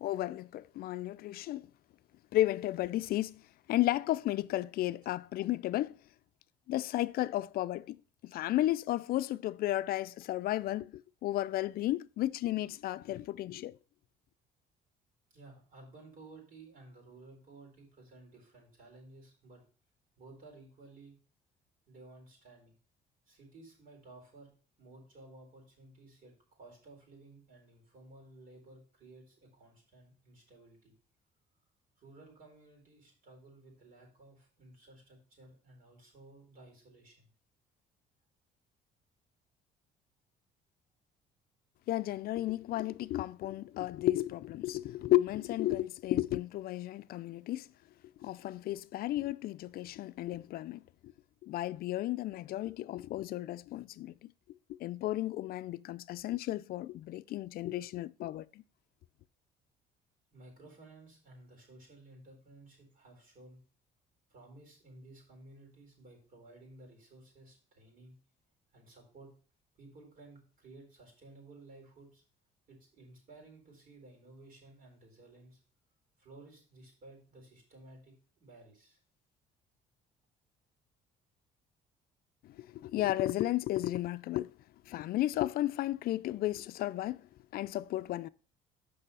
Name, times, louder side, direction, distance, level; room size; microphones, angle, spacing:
voice 1, 0.0-1.7 2.3-3.4 3.7-5.9 6.7-13.8 41.9-47.7 48.2-50.8 51.4-54.3 54.8-58.6 82.4-84.5 84.9-87.3 87.5-88.3, left 15 dB, 65° left, 0.4 m, -33 dB
voice 2, 15.3-19.6 20.2-21.2 21.9-22.7 23.3-24.5 24.8-30.9 32.0-37.3 60.3-63.6 64.3-68.1 68.7-69.3 69.8-72.2 72.7-75.6 76.2-79.0, right 2 dB, 55° right, 4.3 m, -55 dB
6.6 x 5.4 x 5.5 m
cardioid pair, 110°, 17 cm